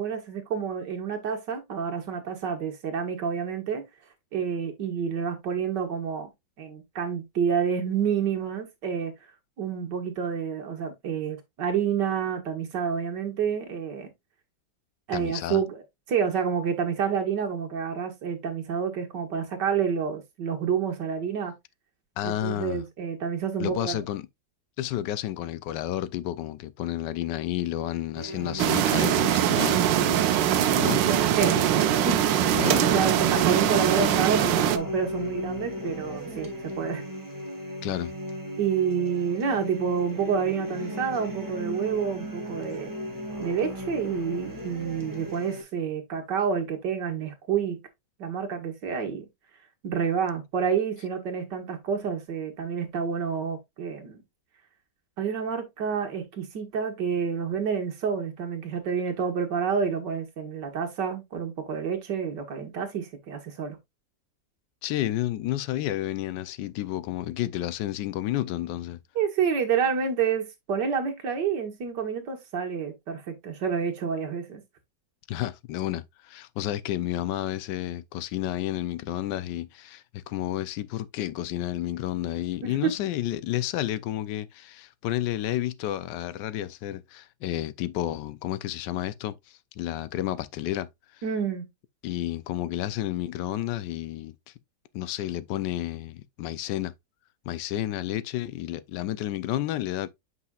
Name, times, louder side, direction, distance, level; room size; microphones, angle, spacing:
voice 1, 0.0-3.8 4.3-6.3 6.6-9.1 9.6-14.1 15.1-21.5 22.2-24.0 31.1-37.0 38.6-42.9 43.4-47.8 48.2-49.3 49.8-54.2 55.2-63.8 69.2-74.6 82.6-82.9 91.2-91.7, right 7 dB, 70° right, 2.0 m, -29 dB
voice 2, 15.1-15.6 22.2-22.8 23.6-24.3 24.8-30.2 30.8-31.0 32.5-32.8 37.8-38.1 64.8-69.0 75.3-90.9 91.1-91.2 92.0-94.3 94.9-96.9 97.5-100.1, left 13 dB, 75° left, 1.2 m, -31 dB
sound 1, 28.2-45.6, equal, 10° right, 1.2 m, -36 dB
sound 2, 28.6-34.8, right 11 dB, 85° right, 1.3 m, -22 dB
7.9 x 5.6 x 2.3 m
omnidirectional pair, 2.0 m